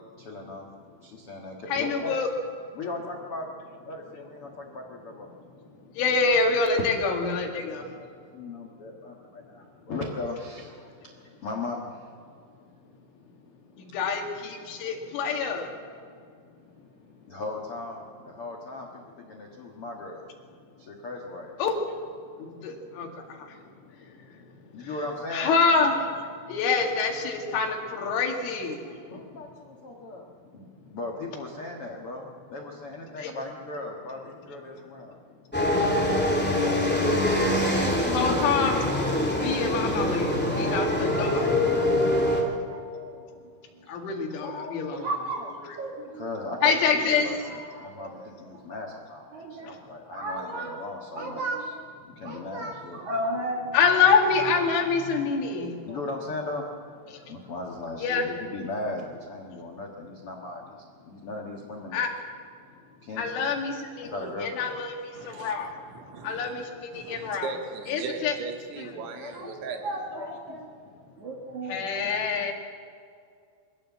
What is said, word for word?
Chilling out. She's saying that. Hey, new book. We gonna talk about. We gonna talk about this. Yeah, yeah, yeah. We gonna let that go. We gonna let that go. You know that right now. Let's go, Mama. You gotta keep shit player. The whole time, the whole time, people thinking that you was my girl. Shit crazy, right? Ooh. Okay. You do what I'm saying? Huh. Yes, that shit is kind of crazy. Bro, people were saying that, bro. They were saying anything about your girl, bro. Your girl this well. The whole time, me and Mama would be out the door. I really don't. I'll be alone. Uh, hey, Texas. I'm about to think these masks on. I know I ain't wrong, so you can't be mad at you. I love me. I love me some Nene. You know what I'm saying, though? Why is like, yeah. Shit, if you be mad, bitch, I ain't doing nothing. It's not my idea. None of these women. I, I love me some Nene, and I love me some Raw. I love me some Nene and Raw. It's a Texas. Hey.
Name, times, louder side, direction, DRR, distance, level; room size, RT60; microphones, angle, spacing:
voice 1, 0.2-0.7 1.0-2.2 2.7-3.5 3.8-5.3 7.1-12.0 17.3-20.2 20.8-21.5 24.7-25.6 28.9-35.2 42.0-42.4 44.4-45.5 46.1-51.4 52.1-53.0 55.3-56.7 57.3-62.0 63.0-63.5 64.0-64.8 69.1-69.8 70.1-70.5, left 2 dB, 60° left, 0 dB, 1.4 m, -38 dB
voice 2, 1.7-2.3 5.9-7.9 13.8-15.7 21.6-21.8 22.4-23.6 24.0-24.1 24.8-24.9 25.3-28.8 33.2-33.3 38.1-38.8 39.3-41.6 43.9-45.1 45.6-45.8 46.6-47.3 53.7-55.8 57.1-57.3 58.0-58.3 61.9-62.1 63.2-65.7 66.2-67.5 67.9-68.4 71.7-72.5, left 5 dB, 80° left, 2 dB, 4.6 m, -26 dB
sound 1, 35.5-42.4, left 1 dB, 15° left, 0.3 m, -24 dB
voice 3, 38.4-39.1 41.7-43.2 43.7-43.8 45.0-45.4 45.8-46.3 46.6-46.7 47.4-48.3 49.3-49.7 50.1-50.8 51.1-51.9 52.2-54.0 69.3-70.7 71.2-72.1, right 2 dB, 55° right, 1 dB, 2.4 m, -36 dB
voice 4, 65.1-65.5 65.9-66.5 66.9-69.8, right 5 dB, 75° right, 5 dB, 3.9 m, -38 dB
24.5 x 17.0 x 7.4 m, 2.3 s
omnidirectional pair, 5.5 m